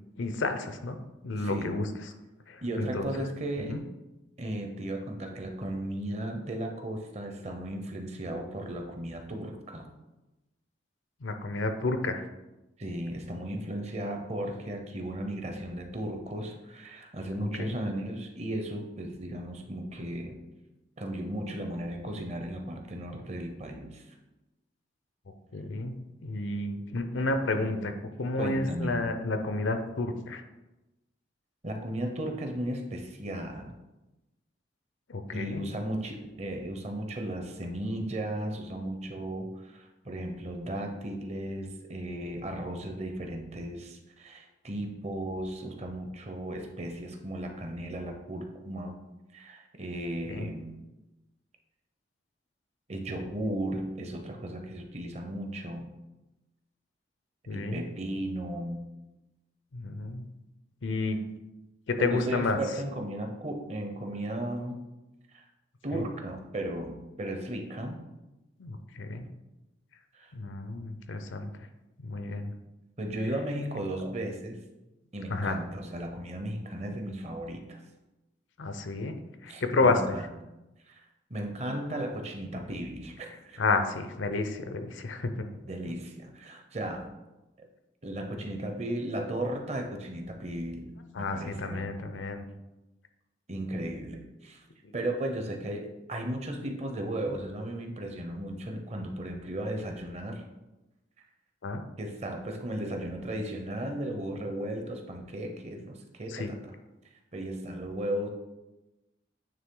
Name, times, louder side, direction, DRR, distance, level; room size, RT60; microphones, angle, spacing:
voice 1, 0.2-1.0 1.2-1.9 2.5-3.1 3.7-3.8 11.2-12.3 17.6-17.7 25.5-26.0 26.2-27.9 28.2-30.4 35.1-35.6 42.2-42.4 50.3-50.5 57.5-57.8 59.7-60.2 60.8-61.2 61.9-62.6 65.9-66.0 68.6-69.3 70.3-71.5 72.0-72.5 75.3-75.6 78.6-79.2 79.4-80.0 83.6-85.3 91.1-92.4 101.6-101.8 106.3-106.5, left 3 dB, 75° left, 7 dB, 0.6 m, -30 dB
voice 2, 1.4-1.8 2.6-3.8 4.4-9.9 12.8-20.4 21.0-24.1 27.6-27.7 28.3-29.1 31.6-33.8 35.3-48.9 49.3-50.8 52.9-55.9 57.5-58.8 62.0-64.8 65.3-65.5 65.8-68.0 70.1-70.3 73.0-74.6 75.1-77.8 79.5-80.3 80.9-83.6 85.7-87.1 87.6-87.7 88.0-91.9 93.5-94.6 94.9-100.4 102.0-106.7 107.3-108.3, right 1 dB, 35° right, 4 dB, 0.7 m, -35 dB
8.9 x 3.2 x 3.8 m, 1.0 s
head